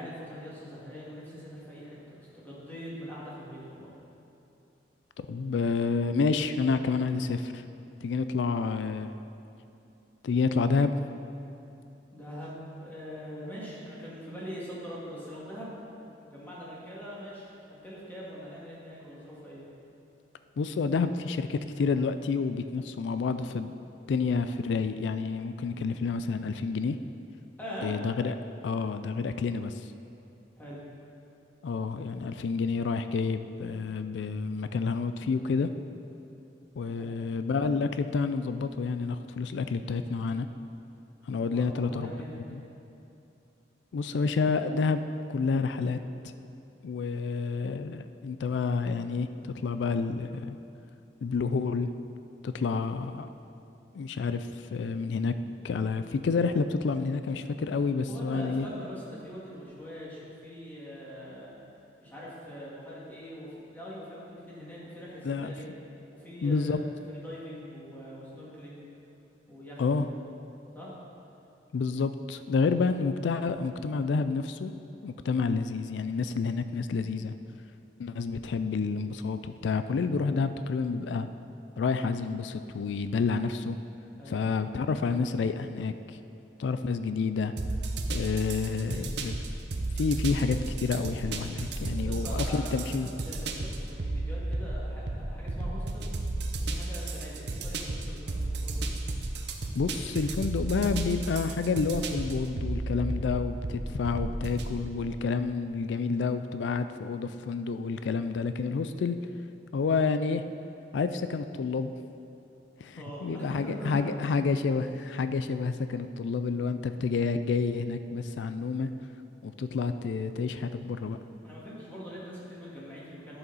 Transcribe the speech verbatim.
الفتره دي اصلا سفريه ونفسي اسافر في اي حته تقضيت بالقعده في البيت والله. طب آه، ماشي، انا كمان عايز اسافر. تيجي نطلع آه، تيجي نطلع دهب. دهب آه ماشي، انا كان في بالي صد رد، بس لو دهب جمعنا الرجاله ماشي. هتكلف كام ولا هنعمل ايه هناك ولا نصرف ايه؟ بص، هو دهب في شركات كتيرة دلوقتي وبيتنافسوا مع بعض، في الدنيا في الرايق يعني ممكن نكلف لنا مثلا ألفين جنيه. إيه اه ده غير اه ده غير أكلنا بس. حلو. اه يعني ألفين جنيه رايح جايب آه، بالمكان اللي هنقعد فيه وكده. وبقى الأكل بتاعنا نظبطه، يعني ناخد فلوس الأكل بتاعتنا معانا. هنقعد لنا اه تلات ده أربع جامد ده. بص يا باشا، دهب كلها رحلات. وانت بقى يعني ايه، تطلع بقى ال- البلو هول، تطلع مش عارف من هناك، على في كذا رحلة بتطلع من هناك، مش فاكر قوي بس هو بقى انا ايه. فاكره، بس ده في وادي الوشواش وفي آه، مش عارف آه، بحيرة ايه، وفي لا ايوه في اماكن كتير هناك، وفي رحلة لا ف- سفاري، وفي آه، بالظبط. فري دايفنج و- وسنوركلينج ويخت. اه صح. بالظبط، ده غير بقى إن مجتمع مجتمع دهب نفسه مجتمع لذيذ، يعني الناس اللي هناك ناس لذيذة، ناس بتحب الانبساط وبتاع. كل اللي بيروح دهب تقريبا بيبقى رايح عايز ينبسط ويدلع نفسه، ايوه. فبتعرف على ناس رايقة هناك، تعرف ناس جديدة. آه، في في حاجات كتيرة أوي حلوة هناك يعني، بصراحة وأصلا التمشية. شفت شفت في فيديوهات كده ح- حاجة اسمها هوستل، ودي حاجة فنادق. ايه فرق الهوستل والفندق؟ بص، الفندق بقى بيبقى حاجة اللي هو في البورد والكلام ده، وبتدفع وبتاكل والكلام الجميل ده، وبتبقى قاعد في أوضة في فندق والكلام ده. لكن الهوستل هو يعني إيه، عارف سكن الطلاب، اه بيبقى حاجة حاجة حاجة شبه حاجة شبه سكن الطلاب، اللي هو أنت بتجي جاي هناك بس عن نومة، وبتطلع ت- تعيش حياتك بره بقى. انا ما فهمتش برضه ليه الناس كتير متجمعين في مكان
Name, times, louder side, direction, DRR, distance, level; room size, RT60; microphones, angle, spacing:
voice 1, 0.0-4.0 12.1-15.8 16.2-17.5 17.8-19.7 27.6-27.9 30.6-30.8 37.0-37.1 41.5-42.4 58.1-61.6 62.0-65.7 66.1-68.9 69.5-69.8 70.7-70.9 84.2-84.4 92.0-96.1 96.7-99.0 113.0-114.2 121.4-123.4, equal, 10° left, -7 dB, 2.2 m, -42 dB
voice 2, 5.2-7.6 8.0-9.1 10.2-10.9 20.6-23.7 24.1-27.0 27.8-28.4 28.6-29.7 31.6-35.7 36.8-40.5 41.3-42.1 42.5-42.6 43.9-45.0 45.3-46.0 46.8-50.6 51.2-51.9 52.4-53.3 53.9-55.3 55.6-58.7 65.2-65.5 66.4-66.8 69.8-70.1 71.7-74.7 75.0-77.3 78.0-81.3 81.8-83.8 84.3-86.2 86.6-87.5 88.1-89.4 90.0-93.1 99.7-109.2 109.7-110.4 110.9-111.9 112.8-118.9 119.4-121.2, left 4 dB, 80° left, 10 dB, 0.4 m, -29 dB
sound 1, 87.6-104.7, right 2 dB, 65° right, 0.7 m, -33 dB
11.0 x 6.9 x 4.1 m, 2.7 s
head